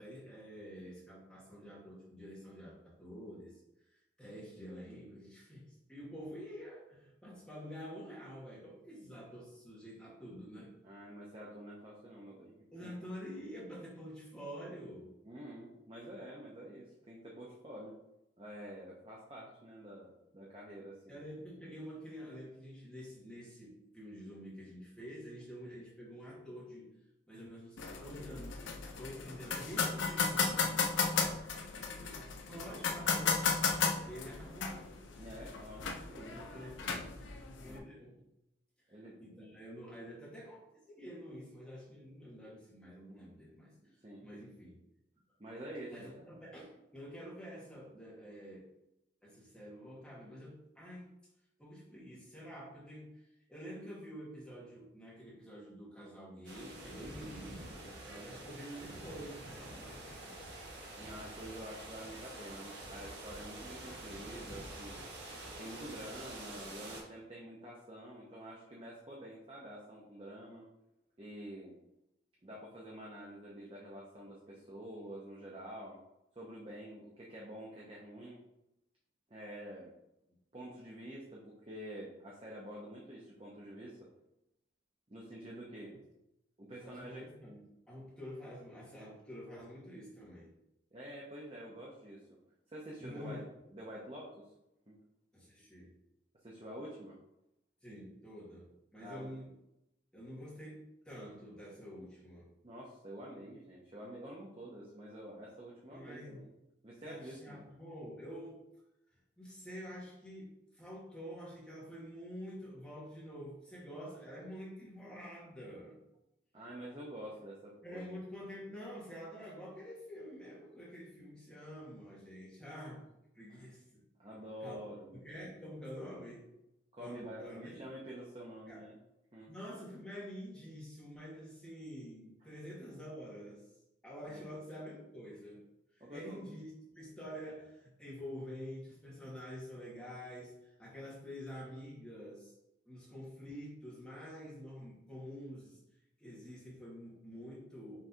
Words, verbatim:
é, escalação de ator, tipo, direção de atores, teste de elenco, a gente fez. E o povo ia participar do ganhar um real, velho. Como que esses atores se sujeitam a tudo, né? Ah, mas ser ator não é fácil não, meu bem. Os atores iam pra ter portfólio. Hum, mas é, mas é isso, tem que ter portfólio. É, faz parte, né, da, da carreira, assim. Eu peguei uma criança, lembro que a gente, nesse, nesse filme de zumbi que a gente fez, a gente, deu, a gente pegou um ator de mais ou menos uns quatorze anos. Foi ele até conseguindo isso, mas acho que ele não lembrava assim mais, eu não lembro dele mais. Sim. Mas enfim. Mas é isso. Eu não quero ver essa, é, essa série voltar, mas eu. Ai, um pouco de preguiça, sei lá, porque eu tenho. Eu lembro que eu vi o episódio, naquele episódio do casal gay, eu acho que eu vi muita coisa. Não, eu acho que vale muito a pena. A história é muito incrível, assim, tem muito drama, e ao mesmo tempo tem muita ação, então eu acho que mescla bem, sabe? A ação com drama, e dá pra fazer uma análise ali da relação das pessoas, no geral, sobre o bem, o que é bom, o que é ruim. É, pontos de vista, porque a série aborda muito isso de pontos de vista, no sentido que o personagem... A ruptura faz, a ruptura faz muito isso também. É, pois é, eu gosto disso. Você assistiu The White, The White Lotus? Assisti. Assistiu a última? Sim, toda. Mas ah. eu, eu não gostei tanto dessa última. Nossa, eu amei, gente. Eu amei, eu não todas, mas eu, essa última vez. Você assistiu? Eu... Não sei, eu acho que faltou, achei que ela foi muito... Volto de novo. Você gosta? Ela é muito enrolada. Ai, mas eu gosto dessa coisa. Ela é muito contente. Não, você adora, igual aquele filme mesmo. Aquele filme que você ama, gente. Ah, que preguiça. Adoro. O quê? Como que é o nome? Come Vai. Me chame pelo seu nome, né? Hum. Nossa, o filme é lindíssimo, mas assim... trezentas horas. A White Lotus é a mesma coisa. É lindíssimo, história... envolvente, os personagens são legais, aquelas três amigas nos conflitos mais comuns que existem foi muito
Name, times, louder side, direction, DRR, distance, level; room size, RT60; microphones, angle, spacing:
voice 1, 0.0-3.6 4.2-10.7 12.7-15.1 21.1-26.9 27.3-30.8 31.7-33.4 34.0-34.8 36.3-38.2 39.2-43.7 44.2-44.8 45.9-48.6 49.2-51.1 51.6-53.1 53.5-60.5 86.8-87.6 87.9-90.5 93.0-93.5 95.3-95.9 97.8-99.5 100.1-102.5 105.9-106.4 107.0-108.6 109.4-116.0 117.8-123.0 123.3-124.0 124.6-124.8 125.1-126.5 127.0-127.9 128.7-128.8 129.5-133.6 134.0-135.6 135.9-140.5 140.8-142.5 142.8-145.8 146.2-148.0, equal, 5° left, -6 dB, 1.3 m, -48 dB
voice 2, 10.8-12.5 12.8-12.9 15.2-17.9 18.4-21.2 35.2-36.4 37.6-37.8 38.9-39.2 43.8-44.2 45.4-46.2 60.9-65.0 65.6-70.6 71.2-71.7 72.4-76.0 76.3-78.4 79.3-79.9 80.5-84.0 85.1-86.0 86.6-87.3 90.9-92.2 92.7-93.4 93.7-94.5 94.9-95.0 96.4-97.2 99.0-99.3 102.6-106.4 106.8-107.6 116.5-118.1 124.2-125.2 126.9-129.0 129.3-129.5 134.3-134.5 136.0-136.4, equal, 30° right, -4 dB, 0.7 m, -48 dB
sound 1, 27.8-37.8, left 5 dB, 85° left, 0.5 m, -35 dB
sound 2, 56.4-67.0, right 1 dB, 75° right, 1.2 m, -47 dB
5.7 x 3.1 x 2.7 m, 0.87 s
head